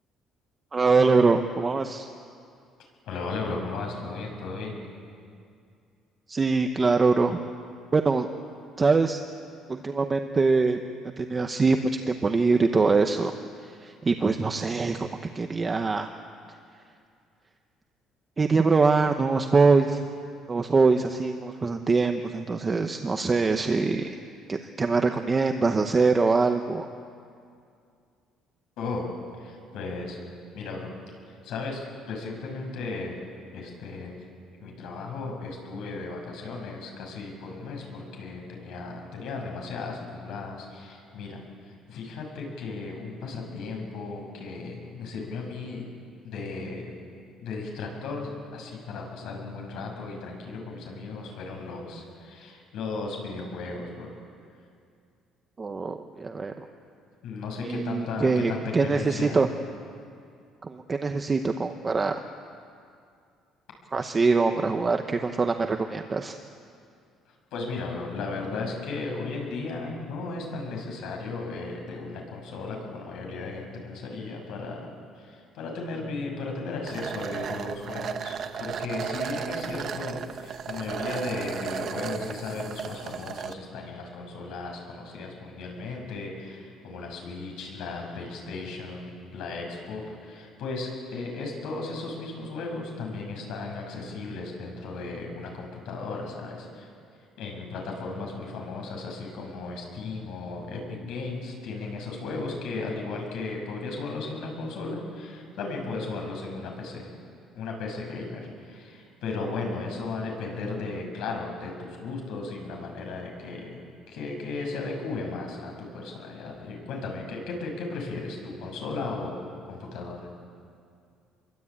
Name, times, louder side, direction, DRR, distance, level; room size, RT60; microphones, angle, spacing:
voice 1, 0.7-2.1 6.3-7.4 7.9-8.3 8.8-9.2 9.7-10.8 11.2-13.3 13.6-16.1 18.4-20.0 20.5-24.2 24.5-26.9 55.6-56.7 57.6-59.5 60.6-62.2 63.9-66.4, right 4 dB, 20° right, 5 dB, 0.9 m, -23 dB
voice 2, 3.1-4.8 28.8-29.0 29.3-30.2 30.5-30.9 31.3-31.8 32.1-33.2 33.5-34.2 34.6-45.9 46.2-46.9 47.4-54.2 57.2-59.4 64.0-64.3 67.5-74.9 75.2-96.9 97.4-107.1 107.6-113.8 114.1-119.4 119.7-120.3, left 3 dB, 70° left, 1 dB, 7.0 m, -35 dB
sound 1, 76.9-83.5, right 7 dB, 45° right, 1.0 m, -35 dB
27.5 x 23.0 x 8.7 m, 2.4 s
cardioid pair, 165°, 0 cm